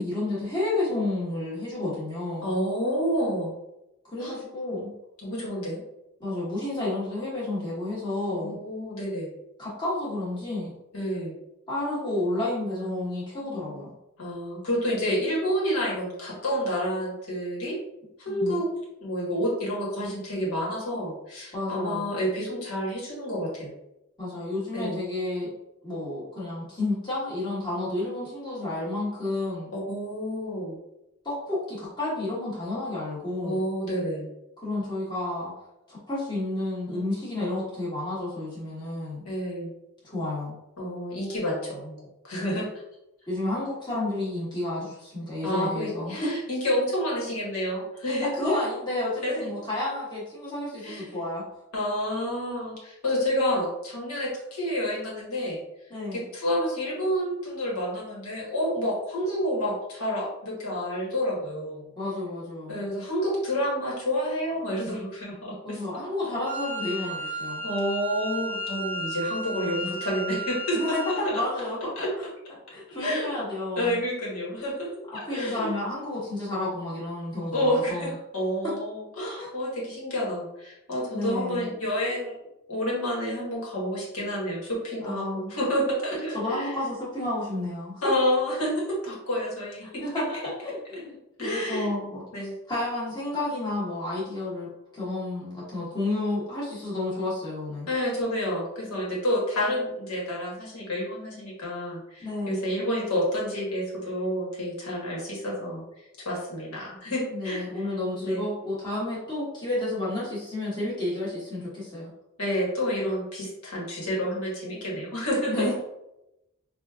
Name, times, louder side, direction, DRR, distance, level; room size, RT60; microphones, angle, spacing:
voice 1, 0.0-2.5 4.0-4.9 6.2-8.6 9.6-10.7 11.7-13.9 18.3-18.6 21.5-22.1 24.2-25.5 25.8-29.7 31.2-33.6 34.6-35.5 35.9-39.3 40.0-40.6 43.3-46.3 48.0-51.4 55.9-56.2 61.9-62.9 65.6-67.6 70.7-71.9 72.7-74.0 75.3-78.1 79.4-79.5 81.1-81.7 85.0-85.5 86.3-88.0 90.0-92.2 92.7-97.9 102.2-102.6 107.3-112.1 115.5-115.8, left 2 dB, 20° left, -8 dB, 1.2 m, -31 dB
voice 2, 2.4-3.5 4.2-4.4 5.2-5.8 8.3-9.3 10.9-11.4 12.7-13.0 13.4-13.8 14.2-17.8 18.2-18.7 19.0-23.7 24.7-25.0 29.7-30.8 33.4-34.3 36.9-37.6 39.2-39.7 40.8-42.7 45.4-48.6 49.2-49.5 50.8-51.1 51.7-55.6 56.1-61.9 62.7-65.8 66.2-66.3 67.6-71.4 72.0-72.1 73.0-73.3 73.7-75.7 77.5-82.4 82.7-86.7 88.0-90.2 91.4-91.9 92.3-92.5 97.9-105.8 106.2-107.8 108.2-108.4 112.4-115.8, equal, 90° left, -5 dB, 1.3 m, -29 dB
Wind instrument woodwind instrument, 66.4-71.3, right 1 dB, 5° right, 0.5 m, -34 dB
4.8 x 2.5 x 2.3 m, 0.88 s
head